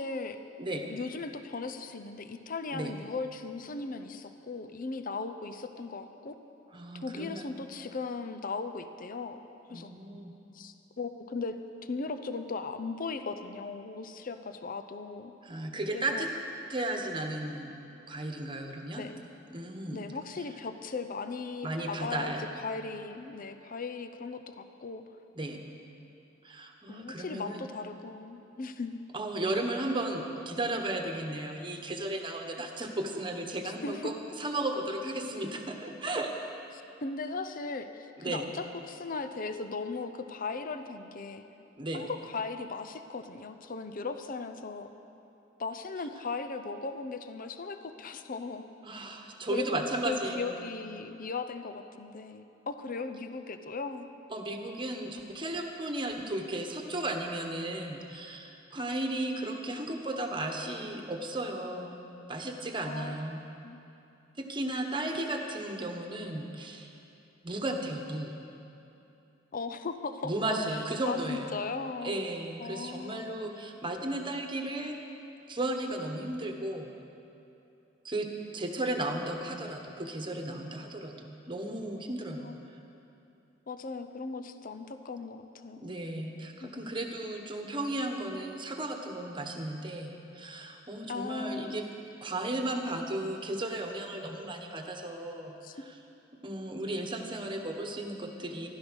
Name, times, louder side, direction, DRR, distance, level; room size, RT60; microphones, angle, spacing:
voice 1, 0.0-0.4 0.9-6.4 7.0-9.4 9.7-9.9 10.5-11.6 11.8-15.3 15.9-16.3 19.0-19.2 19.9-25.1 26.9-29.0 33.8-34.1 37.0-41.4 41.9-44.9 45.6-49.1 49.5-54.1 62.8-63.1 63.6-63.8 69.5-70.3 71.1-72.3 72.6-73.3 82.4-82.6 83.7-85.9 86.6-86.8 91.1-91.8 95.6-95.9, left 4 dB, 45° left, 9 dB, 0.6 m, -38 dB
voice 2, 6.7-7.5 9.7-10.3 15.4-16.3 16.7-17.7 18.1-19.0 19.5-20.0 21.6-22.5 25.3-25.6 26.4-27.7 29.1-36.3 38.2-38.5 41.8-42.0 48.8-50.7 54.3-62.0 62.3-63.4 64.4-66.9 67.4-68.3 70.2-71.6 72.0-74.9 75.5-77.0 78.0-78.3 78.5-82.8 85.8-91.8 92.2-95.6 96.4-98.7, right 1 dB, 25° right, 3 dB, 1.3 m, -35 dB
14.5 x 12.5 x 6.3 m, 2.9 s
head